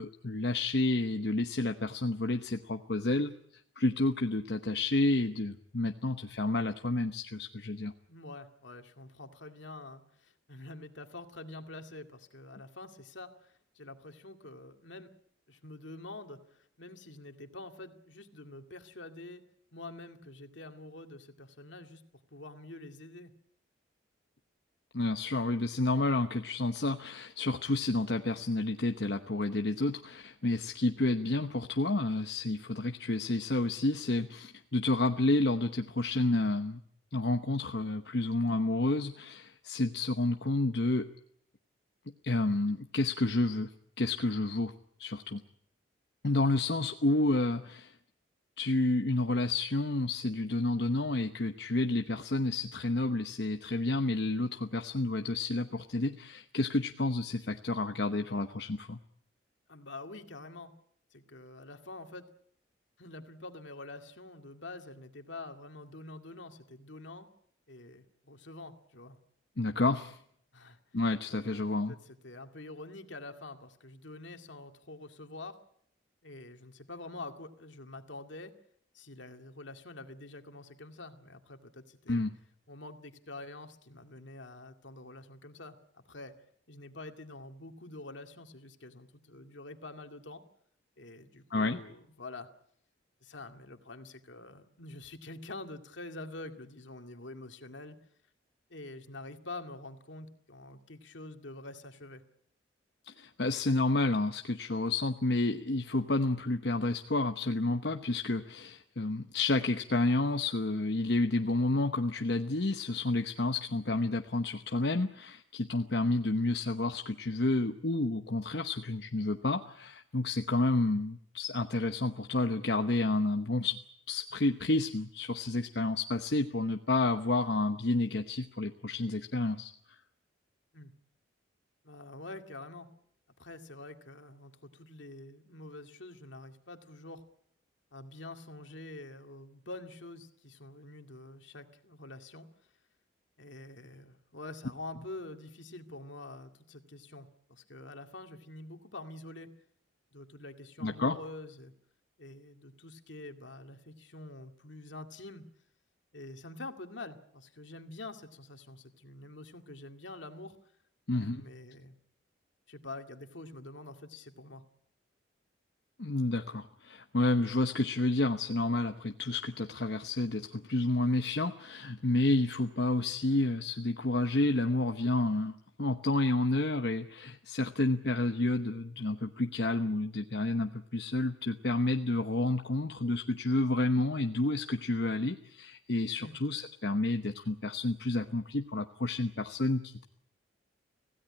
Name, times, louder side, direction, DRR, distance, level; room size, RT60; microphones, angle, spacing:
voice 1, 0.0-3.3 3.8-7.9 24.9-36.8 37.1-41.1 42.2-43.7 44.0-44.7 45.0-45.4 46.2-47.9 48.6-59.0 69.6-70.2 70.9-71.9 82.1-82.3 91.5-91.8 103.1-123.8 124.1-129.7 150.8-151.2 161.1-161.4 166.0-190.0, left 2 dB, 60° left, 5 dB, 1.0 m, -30 dB
voice 2, 8.1-15.1 15.5-19.4 19.7-22.0 22.3-23.3 46.4-46.5 59.7-60.7 61.1-62.3 63.0-67.3 67.7-69.2 70.5-70.8 71.3-75.6 76.2-78.5 78.9-82.2 82.7-86.3 86.7-90.4 91.0-92.5 93.2-98.0 98.7-102.2 130.7-130.9 131.8-132.9 133.4-137.2 137.9-142.5 143.4-149.5 150.1-151.7 152.2-155.5 156.1-160.7 161.1-162.0 162.7-164.6 186.2-186.4, left 2 dB, 75° left, 6 dB, 2.2 m, -46 dB
25.5 x 16.5 x 9.8 m, 0.69 s
head